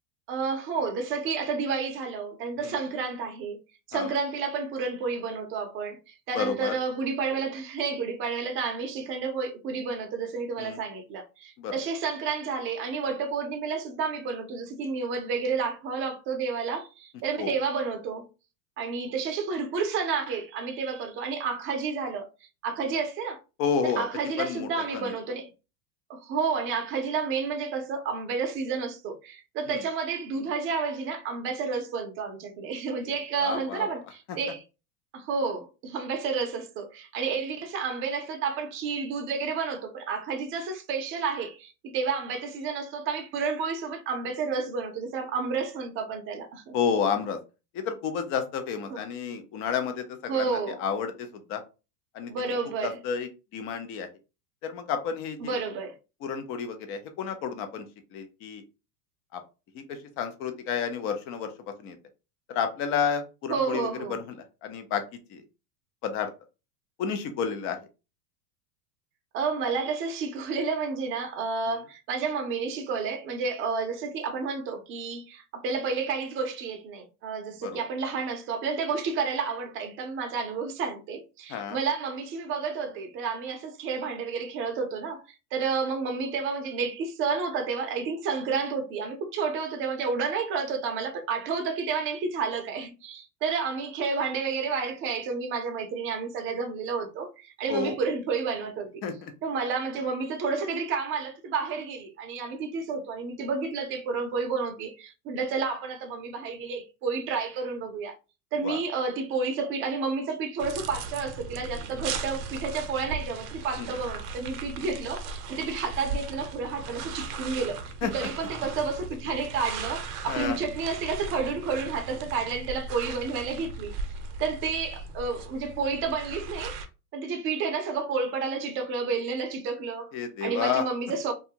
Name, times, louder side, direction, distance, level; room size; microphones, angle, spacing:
voice 1, 0.3-3.6 3.9-18.3 18.8-22.3 22.6-23.4 24.0-25.5 26.1-34.6 35.1-46.7 48.9-49.0 50.3-50.8 52.3-53.0 55.4-56.0 63.5-64.2 69.3-85.2 85.5-99.0 99.4-108.1 108.5-123.9 124.4-126.8 127.1-130.1 130.4-131.3, right 5 dB, 25° right, 0.5 m, -30 dB
voice 2, 6.3-6.8 10.6-10.8 11.6-11.8 17.4-17.5 23.6-24.0 24.4-25.1 29.7-29.8 33.0-33.9 34.3-34.4 46.7-47.4 47.7-51.6 52.1-52.3 52.8-54.1 54.6-55.6 56.2-57.9 58.1-58.6 59.3-59.4 59.7-61.5 61.8-62.0 62.5-65.4 66.0-66.3 67.0-67.8 71.7-71.8 77.6-77.8 81.5-81.8 97.7-97.9 99.0-99.3 108.6-108.8 113.8-114.0 118.0-118.1 120.2-120.6 130.1-130.8, left 6 dB, 30° left, 0.4 m, -31 dB
sound 1, 110.6-126.9, right 4 dB, 65° right, 0.7 m, -37 dB
2.5 x 2.3 x 2.7 m
hypercardioid pair, 115°, 50 cm